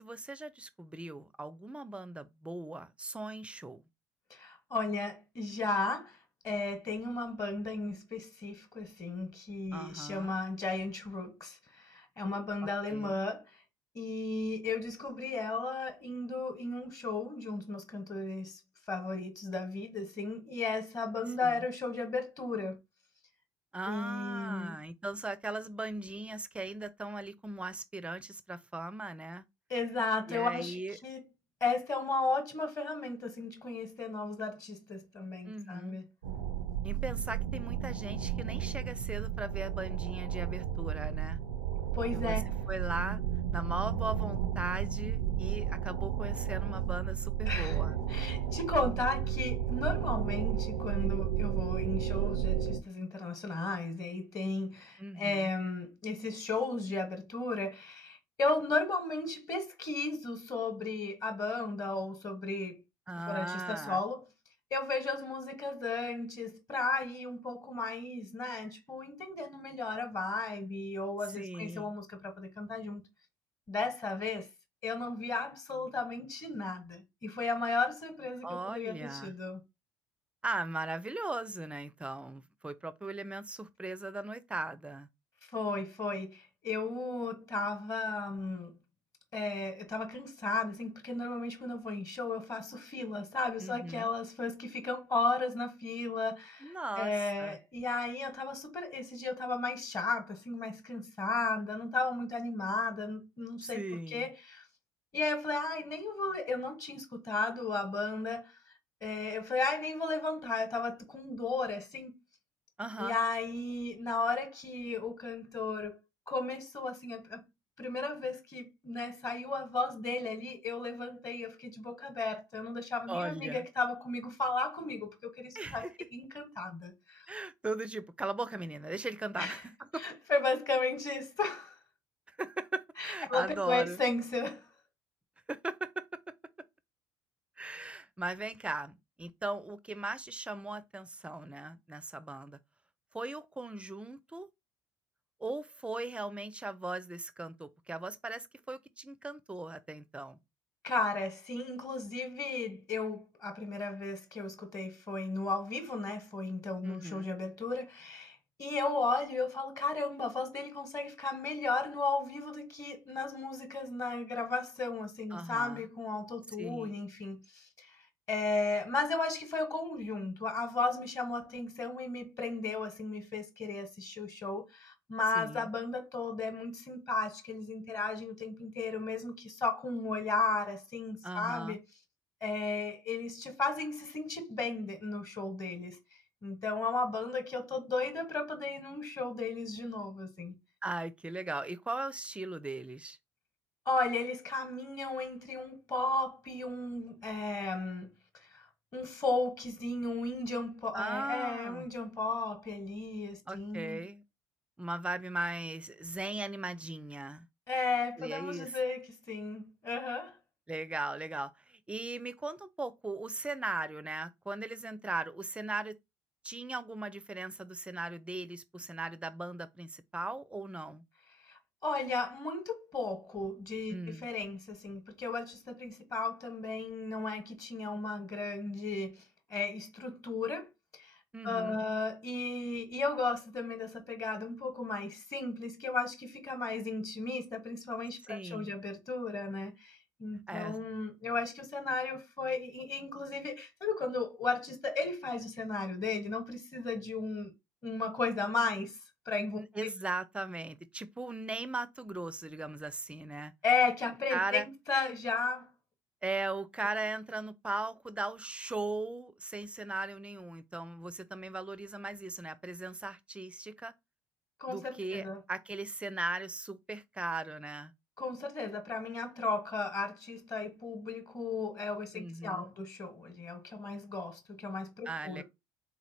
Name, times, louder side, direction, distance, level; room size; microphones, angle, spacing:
voice 1, 0.0-3.8 9.7-10.4 12.6-13.2 21.4-21.6 23.7-29.4 30.3-31.0 35.5-36.0 36.8-41.4 42.1-42.4 42.7-43.2 43.5-48.0 55.0-55.5 63.1-64.0 71.3-72.0 78.4-79.3 80.4-85.1 93.6-94.1 96.6-97.6 103.6-104.3 112.8-113.2 123.1-123.6 125.6-125.9 127.3-130.0 132.4-134.0 135.5-136.0 137.6-142.6 143.1-144.5 145.4-150.4 156.8-157.3 165.3-165.9 166.6-166.9 175.3-175.7 181.2-181.8 190.8-193.2 200.9-201.9 203.5-204.2 204.8-207.5 208.2-208.8 210.7-216.0 216.4-221.0 223.9-224.2 231.3-231.8 238.3-238.7 240.5-240.8 249.6-253.5 254.3-254.7 256.2-263.9 264.7-267.9 272.1-272.7 275.1-275.4, right 2 dB, 10° right, 0.5 m, -39 dB
voice 2, 4.3-6.2 6.4-13.4 13.9-18.6 18.9-22.8 23.9-24.7 29.7-31.2 31.6-36.0 41.9-42.5 47.5-47.8 48.1-62.8 63.3-64.2 64.7-73.0 73.7-74.5 74.8-79.6 85.5-88.7 89.3-104.6 105.1-108.5 109.0-112.1 113.0-116.0 116.3-117.4 117.8-127.3 129.3-129.6 129.9-131.8 133.0-134.7 150.8-168.0 168.3-181.8 182.4-190.5 193.9-198.1 198.5-198.7 198.9-204.0 207.7-210.4 221.5-229.2 229.5-230.7 230.9-231.2 231.4-247.5 247.8-248.9 249.3-249.9 253.6-255.7 264.6-265.4 268.2-275.4, left 3 dB, 30° left, 1.1 m, -35 dB
sound 1, 36.2-52.8, right 10 dB, 75° right, 0.5 m, -33 dB
3.9 x 3.0 x 4.2 m
figure-of-eight pair, 60°, 10 cm